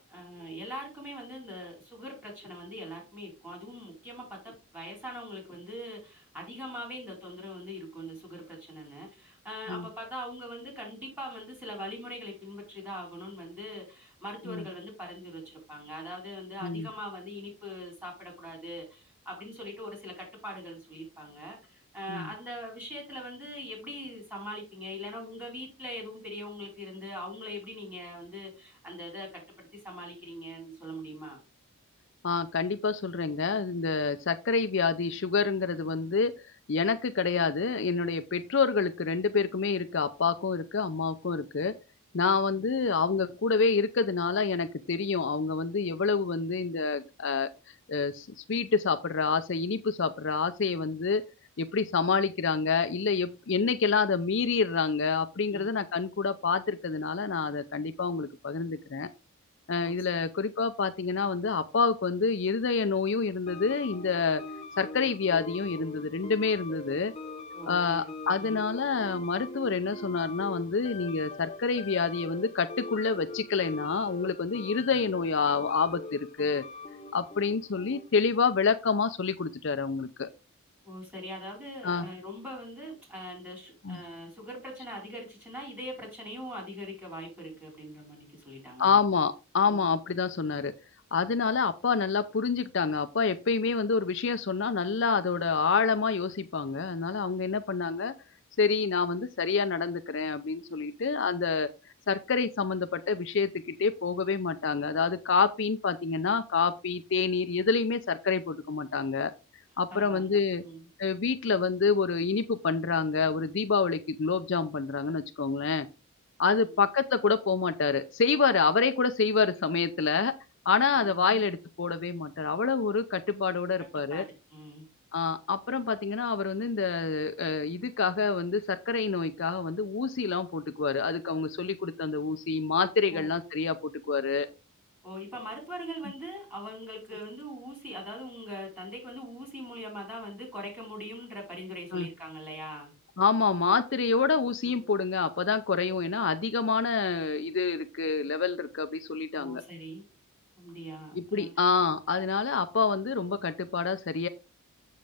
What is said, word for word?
எல்லாருக்குமே வந்து இந்த சுகர் பிரச்சனை வந்து எல்லாருக்குமே இருக்கும். அதுவும் முக்கியமா பார்த்தா வயசானவங்களுக்கு வந்து அதிகமாவே இந்த தொந்தரவு வந்து இருக்கும், இந்த சுகர் பிரச்சனைன்னு. அ அப்ப ம். பார்த்தா அவங்க வந்து கண்டிப்பா வந்து சில வழிமுறைகளை பின்பற்றி தான் ஆகணும்னு வந்து ம். மருத்துவர்கள் வந்து பரிந்துரைச்சிருப்பாங்க. அதாவது வந்து ம். அதிகமா வந்து இனிப்பு சாப்பிடக்கூடாது அப்படின்னு சொல்லிட்டு ஒரு சில கட்டுப்பாடுகள் சொல்லியிருப்பாங்க. அ ம். அந்த விஷயத்துல வந்து எப்படி சமாளிப்பீங்க? இல்லன்னா உங்க வீட்ல எதுவும் பெரியவங்களுக்கு இருந்து அவங்கள எப்படி நீங்க வந்து அந்த இத கட்டுப்படுத்தி சமாளிக்கிறீங்கன்னு சொல்ல முடியுமா? ஆ கண்டிப்பா சொல்றேங்க. இந்த சர்க்கரை வியாதி, சுகர்ங்கிறது வந்து எனக்கு கிடையாது. என்னுடைய பெற்றோர்களுக்கு ரெண்டு பேருக்குமே இருக்கு. அப்பாவுக்கும் இருக்கு, அம்மாவுக்கும் இருக்கு. நான் வந்து அவங்க கூடவே இருக்கதுனால எனக்கு தெரியும். அவங்க வந்து எவ்வளவு வந்து இந்த அ அ ஸ் ஸ்வீட்டு சாப்பிடுற ஆசை, இனிப்பு சாப்பிடுற ஆசைய வந்து எப்படி சமாளிக்கிறாங்க? இல்ல எப் என்னைக்கெல்லாம் அத மீறிர்றாங்க? அப்படிங்கிறத ம். நான் கண்கூடா பார்த்துருக்கிறதுனால, நான் அத கண்டிப்பா உங்களுக்கு பகிர்ந்துக்கிறேன். அ ஓ! இதுல சரி. குறிப்பா பார்த்தீங்கன்னா வந்து, அப்பாவுக்கு வந்து இருதய நோயும் இருந்தது. இந்த சர்க்கரை வியாதியும் இருந்தது. ரெண்டுமே இருந்தது. ஓ! அ சரி, சரிங்க. அதனால மருத்துவர் என்ன சொன்னாருன்னா வந்து, "நீங்க சர்க்கரை வியாதிய வந்து கட்டுக்குள்ள வச்சுக்கலைன்னா, உங்களுக்கு வந்து இருதய நோய் ஆ ஆபத்து இருக்கு." அப்படின்னு சொல்லி தெளிவா விளக்கமா சொல்லிக் குடுத்துட்டாரு அவங்களுக்கு. ஓ! சரி. அதாவது ஆ. அ ரொம்ப வந்து அ இந்த சு அ ம். சுகர் பிரச்சனை அதிகரிச்சுச்சுன்னா, இதய பிரச்சனையும் அதிகரிக்க வாய்ப்பு இருக்கு அப்படின்ற மாணிக்கு சொல்லிட்டாங்களா? ஆமா, ஆமா. ம். அப்படிதான் சொன்னாரு. அதனால அப்பா நல்லா புரிஞ்சுக்கிட்டாங்க. அப்பா எப்பயுமே வந்து ஒரு விஷயம் சொன்னா, நல்லா அதோட ஆழமா யோசிப்பாங்க. அதனால அவங்க என்ன பண்ணாங்க, சரி நான் வந்து சரியா நடந்துக்கிறேன் அப்படின்னு சொல்லிட்டு, அந்த சர்க்கரை சம்மந்தப்பட்ட விஷயத்துக்கிட்டே போகவே மாட்டாங்க. அதாவது காப்பின்னு பார்த்தீங்கன்னா, காப்பி, தேநீர் எதுலயுமே சர்க்கரை போட்டுக்க மாட்டாங்க. அப்புறம் பரவால்ல. வந்து ம். அ வீட்ல வந்து ஒரு இனிப்பு பண்றாங்க, ஒரு தீபாவளிக்கு குலோப்ஜாம் பண்றாங்கன்னு வச்சுக்கோங்களேன். அது ம். பக்கத்துல கூட போமாட்டாரு. செய்வாரு. அவரே கூட செய்வாரு சமயத்துல. ஆனா, அத ம். வாயில எடுத்து போடவே மாட்டாரு. அவ்வளவு ஒரு கட்டுப்பாடோட இருப்பாரு. கட்டுப்பாடு. ம். ஆ அப்புறம் பார்த்தீங்கன்னா, அவர் வந்து இந்த அ இதுக்காக வந்து சர்க்கரை நோய்க்காக வந்து ஊசிலாம் போட்டுக்குவாரு. அதுக்கு அவங்க சொல்லிக் குடுத்த அந்த ஊசி, ஓ! மாத்திரைகள்லாம் சரியா போட்டுக்குவாரு. ஓ! இப்ப மருத்துவர்கள் வந்து அவங்களுக்கு வந்து ஊசி அதாவது உங்க தந்தைக்கு வந்து ஊசி மூலியமா தான் வந்து குறைக்க முடியும்ன்ற பரிந்துரை அ. சொல்லியிருக்காங்க இல்லையா? ஆமா. மாத்திரையோட ஊசியும் ம். போடுங்க. அப்பதான் குறையும். ஏன்னா, அதிகமான இது இருக்கு, லெவல் இருக்கு அப்டி ஓ! சொல்லிட்டாங்க. சரி. அப்படியா? அ. இப்டி ஆ அதனால அப்பா வந்து ரொம்ப கட்டுப்பாடா சரியா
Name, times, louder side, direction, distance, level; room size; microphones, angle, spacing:
voice 1, 0.0-31.4 55.5-55.7 59.8-60.0 67.5-68.1 68.4-68.6 80.8-89.0 89.7-89.9 109.9-110.8 116.7-116.8 121.0-121.4 124.1-124.9 133.1-133.3 135.0-142.9 144.6-144.8 149.3-150.0 150.6-151.7, equal, 10° right, 4.7 m, -42 dB
voice 2, 32.2-36.3 36.7-41.8 42.1-47.5 47.9-51.2 51.6-59.1 59.7-64.4 64.8-67.1 67.7-76.7 77.1-80.3 81.8-82.1 83.8-84.0 88.8-90.7 91.1-98.1 98.6-101.7 102.1-109.3 109.8-110.6 111.0-115.9 116.4-120.4 120.7-124.2 125.1-134.5 141.9-142.1 143.2-149.6 151.1-154.3, left 5 dB, 55° left, 0.5 m, -27 dB
sound 1, 63.5-78.2, left 2 dB, 30° left, 0.9 m, -42 dB
7.6 x 7.4 x 3.5 m
head